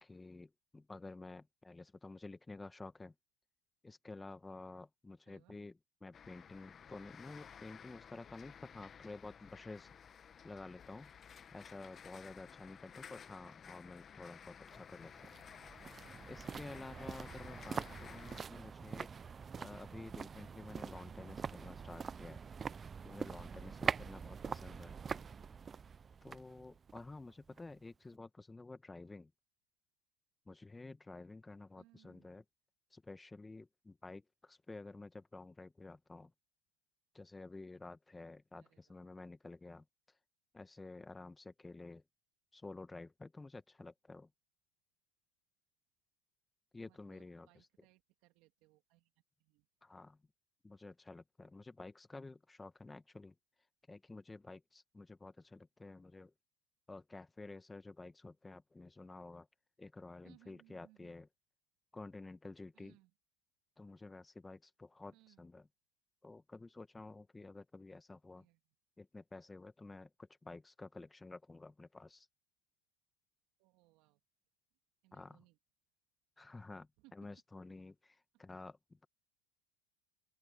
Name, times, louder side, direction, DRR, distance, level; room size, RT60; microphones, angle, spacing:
voice 1, 0.0-3.1 3.8-9.9 10.4-11.1 11.5-15.3 16.3-19.1 19.6-22.4 23.0-25.0 26.2-29.3 30.5-32.4 32.9-36.3 37.1-39.8 40.5-42.0 42.5-44.3 46.7-47.7 49.8-50.2 50.6-53.3 53.9-56.3 56.9-59.5 59.8-61.3 61.9-63.0 63.8-65.7 66.2-68.4 69.0-72.3 75.1-75.4 76.4-79.1, left 3 dB, 10° left, 1.5 m, -51 dB
voice 2, 5.3-5.6 13.0-13.2 24.3-24.7 31.8-32.3 38.6-39.0 46.8-49.1 49.4-49.7 60.2-61.1 62.7-63.1 65.1-65.4 68.4-68.6 73.6-74.2 75.0-75.6 77.0-77.1, right 20 dB, 60° right, 2.5 m, -67 dB
sound 1, 6.1-18.4, left 7 dB, 30° left, 1.5 m, -55 dB
Walk - Street, 14.7-27.8 28.1-28.2, right 6 dB, 25° right, 0.5 m, -44 dB
open air
supercardioid pair, 115°, 0 cm